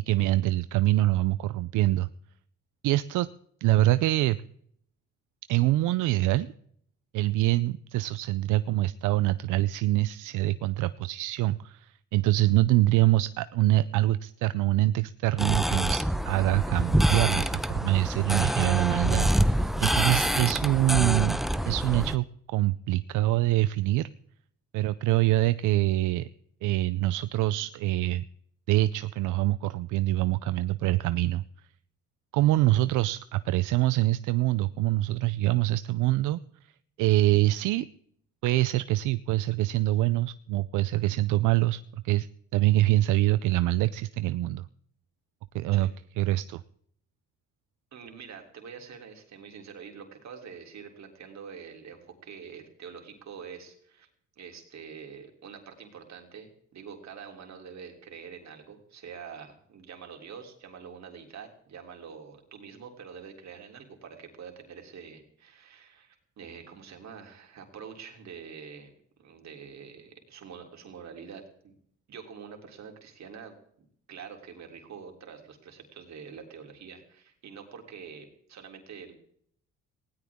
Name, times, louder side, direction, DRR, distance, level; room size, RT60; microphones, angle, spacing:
voice 1, 0.1-2.1 2.8-3.3 3.6-4.4 5.5-6.5 7.1-24.1 24.7-26.3 26.6-28.2 28.7-31.4 32.3-36.4 37.0-37.9 38.4-42.3 42.5-44.6 45.5-45.9 46.2-46.6, right 16 dB, 90° right, 14 dB, 0.5 m, -25 dB
sound 1, 15.4-22.2, equal, ahead, 0.8 m, -26 dB
voice 2, 47.9-54.1 54.4-68.9 69.2-71.8 72.1-73.5 74.1-79.1, right 6 dB, 65° right, 3 dB, 3.5 m, -45 dB
19.5 x 17.0 x 3.6 m, 0.66 s
cardioid pair, 90°, 30 cm